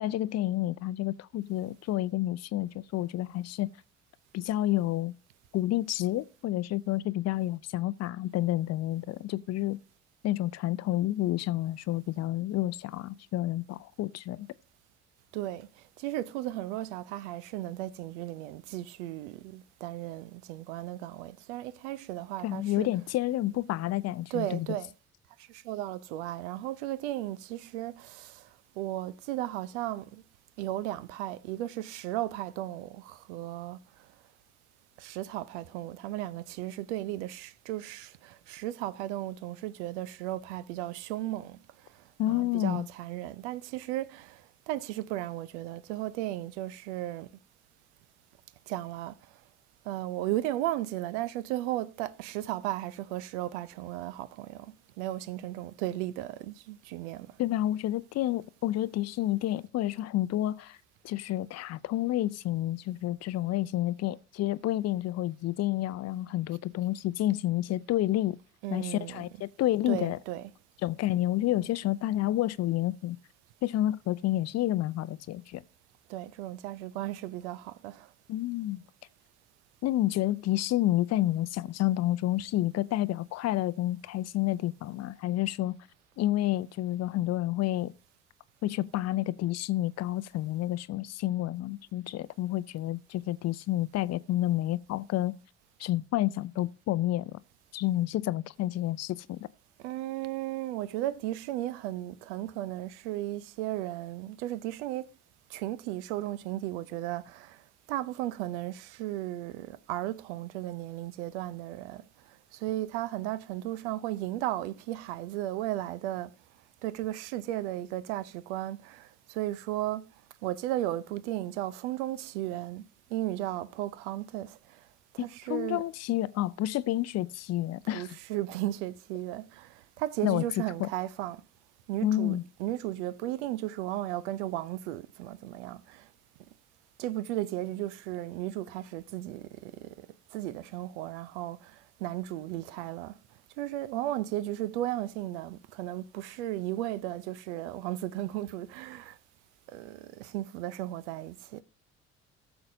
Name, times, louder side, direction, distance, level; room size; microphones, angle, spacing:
voice 1, 0.0-3.7 4.3-5.2 5.5-9.8 10.2-14.5 22.4-24.7 42.2-42.8 57.4-60.8 61.0-68.4 68.7-70.2 70.8-73.2 73.6-75.6 78.3-78.8 79.8-85.7 86.2-87.9 88.6-95.3 95.8-97.4 97.7-99.5 125.2-128.1 130.2-130.4 130.8-130.9 132.0-132.4, left 14 dB, 45° left, 0.5 m, -29 dB
voice 2, 15.3-15.7 16.0-22.9 24.3-24.9 25.4-28.5 28.8-30.2 30.6-33.8 35.0-41.6 42.2-47.3 48.7-49.2 49.9-57.4 68.6-69.3 69.9-70.5 76.1-78.1 99.8-105.1 105.5-107.6 107.9-112.0 112.5-116.3 116.8-120.1 120.4-124.8 125.1-125.8 127.9-131.4 131.9-136.1 137.0-140.1 140.3-143.2 143.6-149.2 149.7-151.6, right 15 dB, 75° right, 0.5 m, -35 dB
18.5 x 6.8 x 2.6 m
figure-of-eight pair, 50°, 35 cm